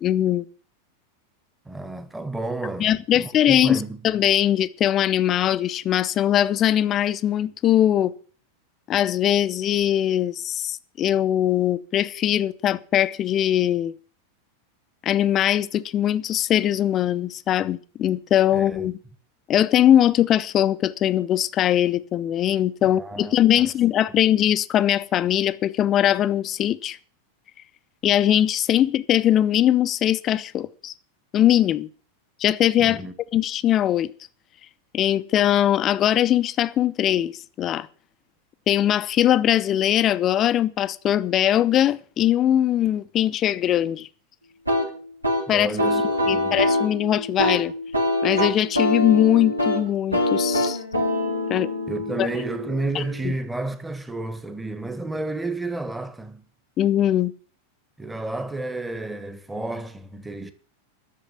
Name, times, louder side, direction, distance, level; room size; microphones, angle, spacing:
voice 1, 0.0-0.4 2.8-8.1 8.9-13.9 15.0-19.0 19.5-27.0 28.0-30.9 31.3-31.9 32.4-33.0 33.3-34.1 34.9-37.3 37.6-37.9 38.7-44.1 45.5-45.7 46.0-47.7 48.2-50.8 51.5-51.7 52.2-52.3 52.9-53.3 56.8-57.3, left 11 dB, 30° left, 0.7 m, -21 dB
voice 2, 1.6-2.9 3.2-4.0 18.5-18.9 22.8-23.7 32.8-33.1 45.5-46.6 51.9-56.4 58.0-60.5, right 2 dB, 5° right, 1.4 m, -31 dB
sound 1, 44.7-53.2, left 1 dB, 85° right, 2.7 m, -25 dB
11.5 x 7.0 x 9.1 m
figure-of-eight pair, 90°, 0 cm